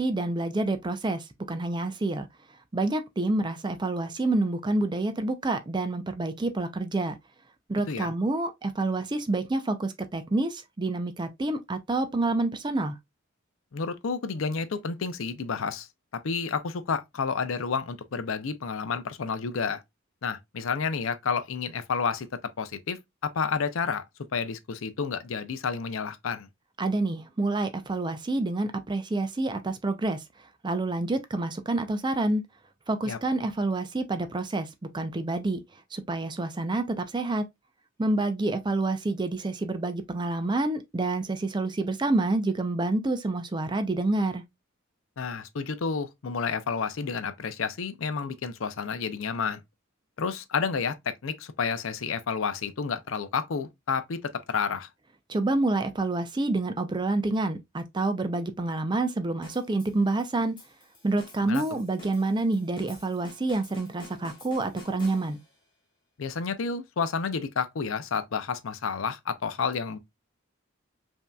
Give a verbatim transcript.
dan belajar dari proses, bukan hanya hasil. Banyak tim merasa evaluasi menumbuhkan budaya terbuka dan memperbaiki pola kerja. Menurut Itu ya. kamu, evaluasi sebaiknya fokus ke teknis, dinamika tim, atau pengalaman personal? Menurutku ketiganya itu penting sih dibahas. Tapi aku suka kalau ada ruang untuk berbagi pengalaman personal juga. Nah, misalnya nih ya, kalau ingin evaluasi tetap positif, apa ada cara supaya diskusi itu nggak jadi saling menyalahkan? Ada nih, mulai evaluasi dengan apresiasi atas progres, lalu lanjut ke masukan atau saran. Yap. Fokuskan evaluasi pada proses, bukan pribadi, supaya suasana tetap sehat. Membagi evaluasi jadi sesi berbagi pengalaman dan sesi solusi bersama juga membantu semua suara didengar. Nah, setuju tuh, memulai evaluasi dengan apresiasi memang bikin suasana jadi nyaman. Terus, ada nggak ya teknik supaya sesi evaluasi itu nggak terlalu kaku, tapi tetap terarah? Coba mulai evaluasi dengan obrolan ringan atau berbagi pengalaman sebelum masuk ke inti pembahasan. Menurut kamu, Gimana tuh? bagian mana nih dari evaluasi yang sering terasa kaku atau kurang nyaman? Biasanya tuh suasana jadi kaku ya saat bahas masalah atau hal yang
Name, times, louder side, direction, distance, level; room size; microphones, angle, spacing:
voice 1, 0.0-2.3 2.7-7.1 7.7-13.0 26.8-30.2 30.6-32.4 32.9-35.6 35.9-37.4 38.0-44.4 55.3-60.6 61.0-65.4, right 2 dB, 20° right, 0.5 m, -28 dB
voice 2, 13.7-15.9 16.2-19.8 20.2-22.3 22.6-24.0 24.3-26.5 33.0-33.2 45.2-49.6 50.2-54.2 54.5-54.9 61.4-61.6 66.2-70.0, left 5 dB, 70° left, 0.5 m, -30 dB
sound 1, 59.4-65.6, left 1 dB, 20° left, 1.5 m, -49 dB
5.4 x 2.7 x 2.2 m
head